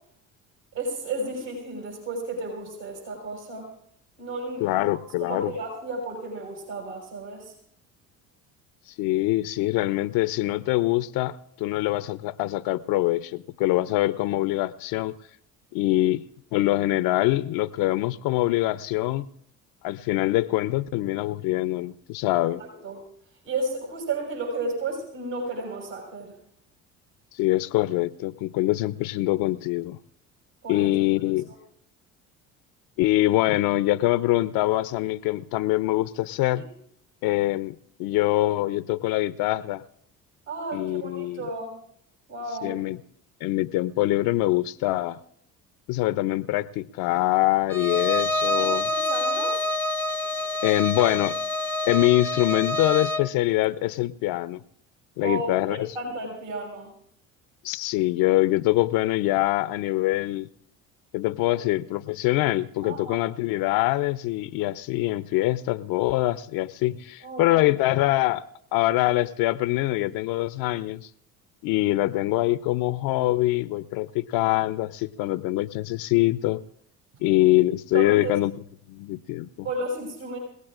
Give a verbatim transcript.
Es, es difícil después que te guste esta cosa. No, Claro, solo claro. lo hacía porque me gustaba, ¿sabes? Sí, sí, realmente si no te gusta, tú no le vas a, saca- a sacar provecho, porque lo vas a ver como obligación y por lo general lo que vemos como obligación, al final de cuentas termina aburriéndonos, tú sabes. Exacto. Y es justamente lo que después no queremos hacer. Sí, es correcto, concuerdo cien por ciento contigo. Por eso, por Y, eso. y bueno, ya que me preguntabas a mí que también me gusta hacer, eh, yo, yo toco la guitarra ¡Ay, qué y bonito! sí, en mi, ¡Wow! en mi tiempo libre me gusta, tú sabes, también practicar y eso. ¿Tienes años? Em, bueno, en mi instrumento de especialidad es el piano. La Oh, guitarra me es, encanta el piano. sí, yo, yo toco piano ya a nivel, ¿qué te puedo decir? Profesional, porque toco en Ah, actividades y, y así, en fiestas, bodas y así. oh, Pero qué la bonito. guitarra ahora la estoy aprendiendo, ya tengo dos años y la tengo ahí como hobby, voy practicando así cuando tengo el chancecito y le estoy Lo que dedicando un es poquito más de tiempo. con los instrumentos.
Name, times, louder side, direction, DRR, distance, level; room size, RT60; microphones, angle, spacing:
voice 1, 0.7-3.7 4.2-4.8 5.2-7.5 22.6-23.0 23.4-26.3 30.6-30.9 31.5-31.6 36.6-36.7 40.5-41.7 42.3-42.8 48.5-49.7 55.2-56.9 62.8-63.2 67.2-67.6 77.9-78.4 79.6-80.4, right 2 dB, 65° right, -1 dB, 6.3 m, -33 dB
voice 2, 4.6-5.5 9.0-15.2 15.7-16.2 16.5-19.3 19.8-22.6 27.4-30.0 30.7-31.5 33.0-36.6 37.2-37.7 38.0-39.8 40.7-41.5 42.6-43.0 43.4-45.2 45.9-48.9 50.6-51.4 51.9-54.6 55.2-55.9 57.6-60.5 61.1-68.4 68.7-71.1 71.6-76.6 77.2-78.5 78.9-79.5, left 17 dB, 55° left, 15 dB, 0.7 m, -24 dB
Bowed string instrument, 47.7-53.3, left 2 dB, 5° left, 0.7 m, -27 dB
29.5 x 18.0 x 2.5 m, 0.66 s
figure-of-eight pair, 55°, 43 cm